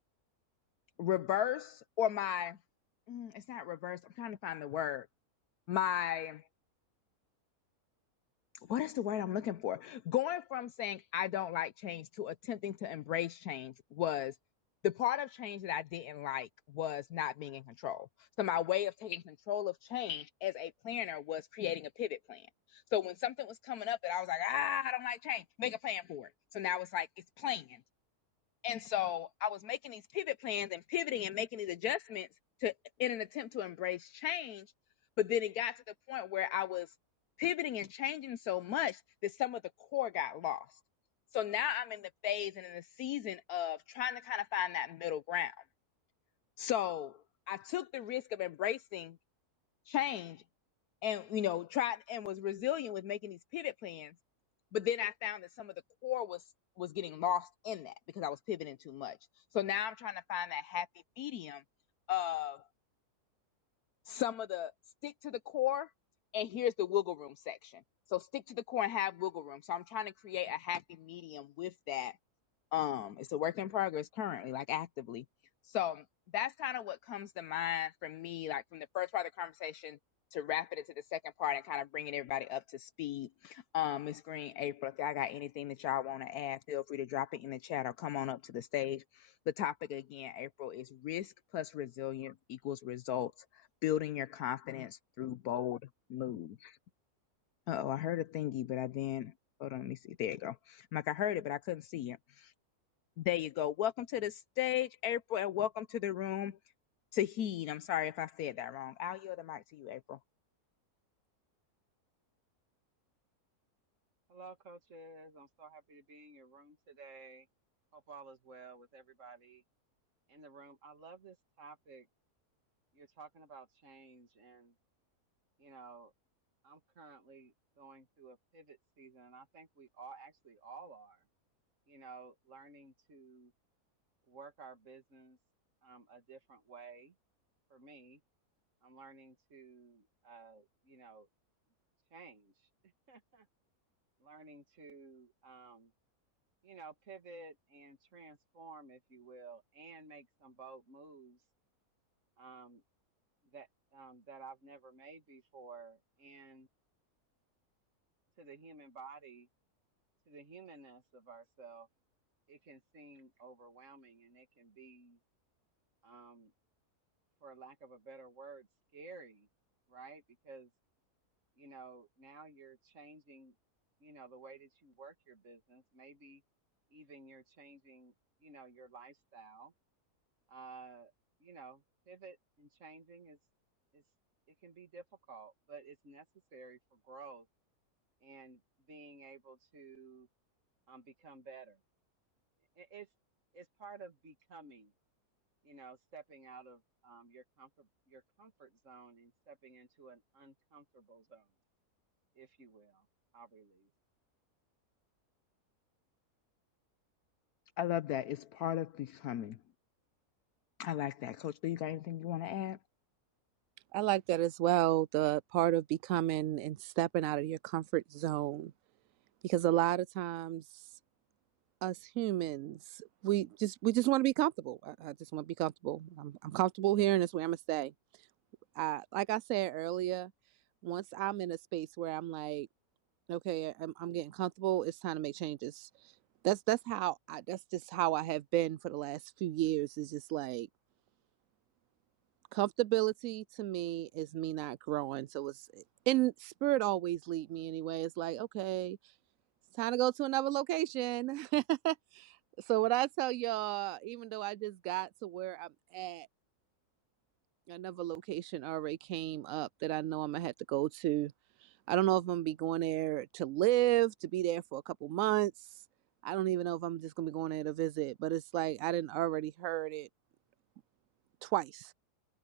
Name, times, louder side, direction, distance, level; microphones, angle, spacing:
voice 1, 1.0-2.6 3.1-5.1 5.7-6.4 8.7-14.3 14.8-18.1 18.4-22.4 22.7-27.1 27.4-27.8 28.6-32.3 32.6-32.7 33.0-34.7 35.2-35.8 36.1-36.9 37.4-39.6 39.9-40.7 41.3-45.6 46.6-47.2 47.5-49.2 49.9-50.4 51.0-54.1 54.7-55.7 56.0-56.4 56.8-59.2 59.5-60.9 61.2-61.6 62.1-62.6 64.1-64.7 65.0-65.9 66.3-67.8 68.1-72.2 72.7-75.2 75.7-76.0 76.3-80.0 80.3-93.3 93.8-95.8 96.1-96.8 97.7-99.3 99.6-102.5 103.2-106.6 107.1-110.2 207.8-209.6 210.8-212.8, left 11 dB, 80° left, 1.2 m, -36 dB
voice 2, 114.3-117.5 117.9-119.6 120.3-122.1 122.9-124.7 125.6-126.1 126.6-131.3 131.9-133.5 134.3-135.4 135.8-137.2 137.7-138.2 138.8-141.3 142.1-143.5 144.2-145.9 146.6-151.4 152.4-152.8 153.4-156.7 158.4-159.5 160.3-161.9 162.5-165.2 166.0-166.5 167.4-168.7 168.9-169.5 169.9-170.7 171.6-173.6 174.0-176.4 176.9-178.1 178.4-179.7 180.5-181.1 181.4-183.4 183.9-184.0 184.5-186.3 186.5-187.5 188.2-188.6 188.9-190.3 190.9-191.8 192.8-193.1 193.5-194.9 195.6-201.5 202.3-203.1 203.3-203.9, right 4 dB, 55° right, 2.6 m, -54 dB
voice 3, 213.9-218.7 219.4-220.6 221.8-227.9 228.8-230.3 230.8-232.7 233.3-235.9 236.4-240.7 242.5-249.0 249.8-252.3 252.7-256.3 257.7-261.3 261.9-265.5 266.2-270.1 271.4-271.9, right 15 dB, 70° right, 0.9 m, -32 dB
omnidirectional pair, 1.6 m